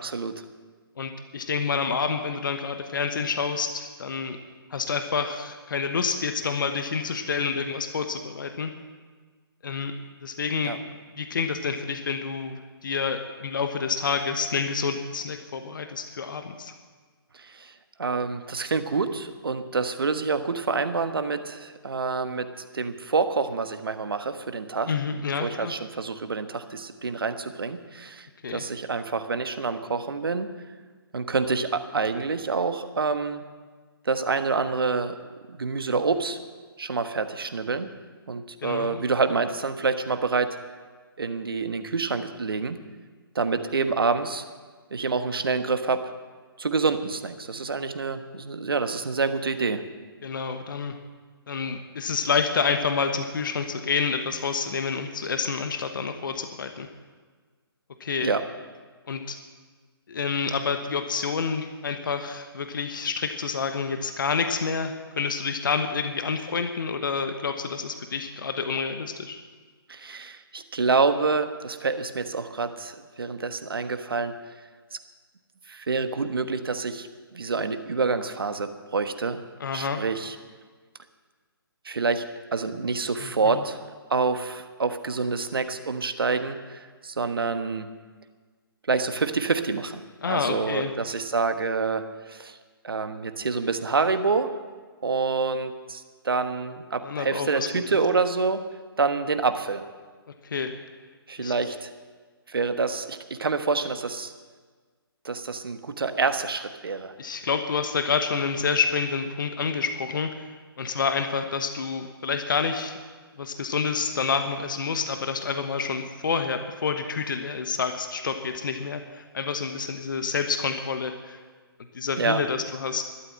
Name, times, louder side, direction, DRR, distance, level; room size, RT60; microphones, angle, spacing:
voice 1, 0.0-0.3 10.6-10.8 17.3-17.7 18.0-24.9 25.4-28.3 28.5-30.5 31.1-33.4 34.0-35.1 35.5-36.4 36.8-37.9 38.3-40.5 41.2-42.8 43.3-44.4 44.9-46.0 46.6-49.8 58.2-58.4 69.9-74.3 74.9-75.0 75.7-79.4 79.7-80.4 81.8-82.2 82.5-83.8 84.1-87.9 88.9-92.6 92.8-94.5 95.0-98.6 99.0-99.8 101.3-101.9 102.5-104.3 105.2-107.1 122.2-122.4, right 4 dB, 65° right, 9 dB, 1.3 m, -27 dB
voice 2, 1.0-4.4 4.7-8.7 9.6-9.9 10.2-10.8 11.2-16.7 24.9-25.7 28.4-28.6 38.6-39.0 50.2-50.9 51.5-56.9 58.0-58.3 59.1-59.4 60.1-69.4 79.6-80.0 83.2-83.6 90.2-90.9 97.0-97.7 100.4-100.7 101.4-101.5 107.2-110.5 110.8-113.0 113.4-121.4 121.9-123.0, left 5 dB, 55° left, 7 dB, 1.2 m, -28 dB
13.0 x 12.5 x 7.6 m, 1.5 s
figure-of-eight pair, 140°, 13 cm